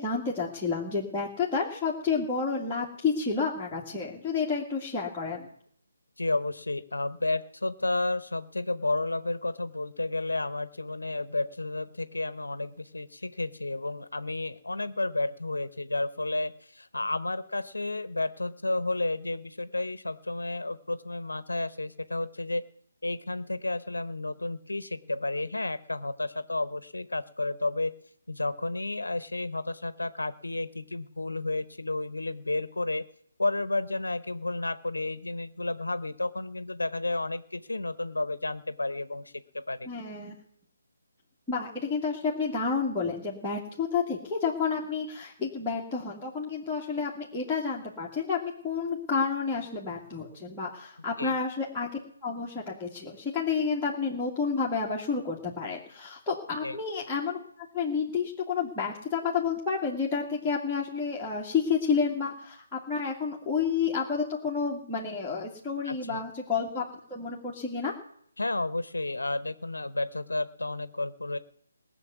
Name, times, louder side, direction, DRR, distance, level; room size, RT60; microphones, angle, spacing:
voice 1, 0.0-5.4 39.8-40.4 41.5-51.9 52.2-57.4 57.7-67.9, left 5 dB, 5° left, -9 dB, 2.0 m, -30 dB
voice 2, 6.2-22.6 23.0-27.9 28.3-33.0 33.4-39.9 51.2-51.4 56.6-56.8 65.9-66.3 68.4-71.4, left 2 dB, 80° left, 15 dB, 0.8 m, -31 dB
17.5 x 6.7 x 9.3 m, 0.67 s
figure-of-eight pair, 150°, 0 cm